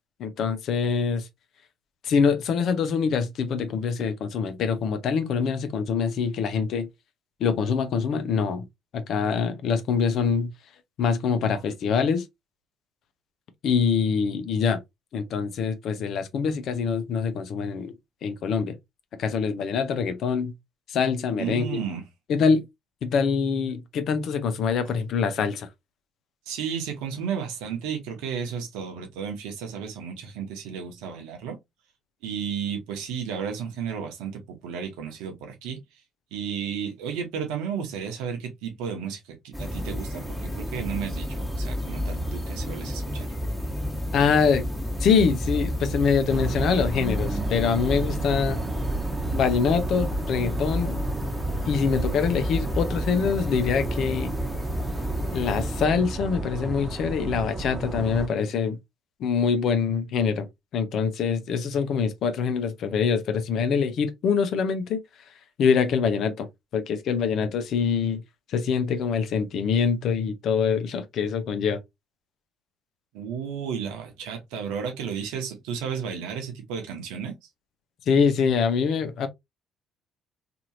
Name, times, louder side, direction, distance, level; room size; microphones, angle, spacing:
voice 1, 0.2-1.3 2.0-6.9 7.4-8.6 8.9-10.5 11.0-12.2 13.6-14.8 15.1-17.9 18.2-18.8 19.2-20.5 20.9-21.8 22.3-22.6 23.0-25.7 44.1-44.7 45.0-48.6 49.3-51.0 51.7-54.3 55.3-58.8 59.2-60.5 60.7-65.0 65.6-68.2 68.5-71.8 78.1-79.3, left 6 dB, 60° left, 0.6 m, -24 dB
voice 2, 21.4-22.0 26.5-31.6 32.2-35.8 36.3-43.3 73.1-77.3, right 7 dB, 75° right, 0.8 m, -33 dB
sound 1, 39.5-55.8, equal, 5° left, 1.2 m, -31 dB
sound 2, 46.3-58.3, right 2 dB, 20° right, 1.0 m, -32 dB
2.8 x 2.6 x 2.6 m
hypercardioid pair, 55°, 0 cm